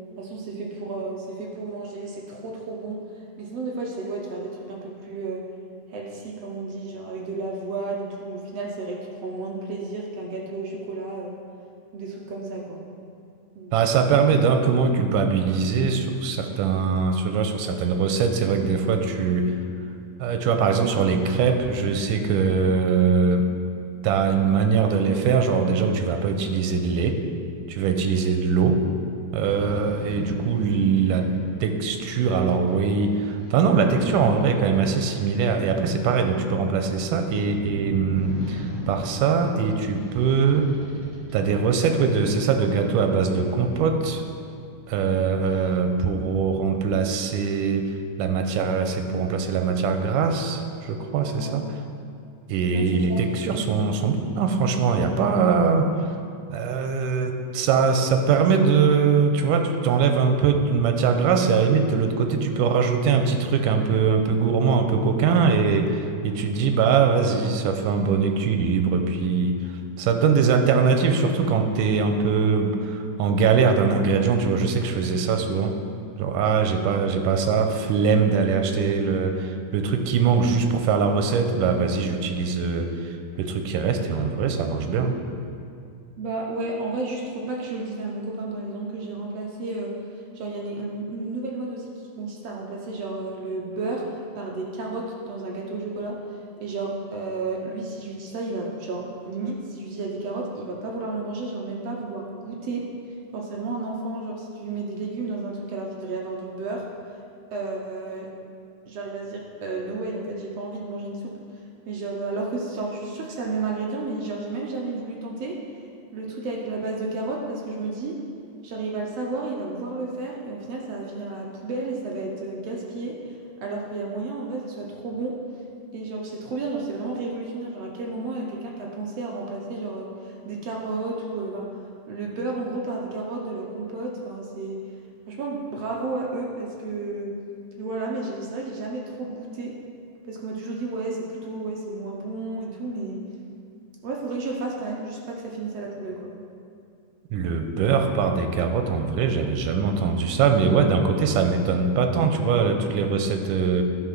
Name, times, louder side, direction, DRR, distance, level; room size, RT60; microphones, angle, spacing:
voice 1, 0.2-3.0 3.4-5.5 5.9-11.4 11.9-12.8 13.5-13.8 51.4-51.6 52.7-53.2 86.2-90.0 90.3-94.1 94.3-96.2 96.6-102.9 103.3-106.9 107.5-108.3 108.9-111.4 111.9-115.6 116.1-118.2 118.6-125.4 125.9-131.7 132.1-134.8 135.3-137.4 137.8-139.8 140.2-143.3 144.0-146.3, right 3 dB, 70° right, -1 dB, 1.6 m, -32 dB
voice 2, 13.7-19.6 20.2-23.5 24.0-27.2 27.7-28.8 29.3-31.4 31.6-40.7 41.3-44.2 44.9-51.7 52.5-56.1 56.5-75.8 76.2-85.2 147.3-153.8, right 5 dB, 85° right, 6 dB, 2.2 m, -22 dB
sound 1, 29.5-45.7, equal, 30° right, 2.0 m, -38 dB
12.0 x 5.0 x 5.9 m, 2.4 s
omnidirectional pair, 3.7 m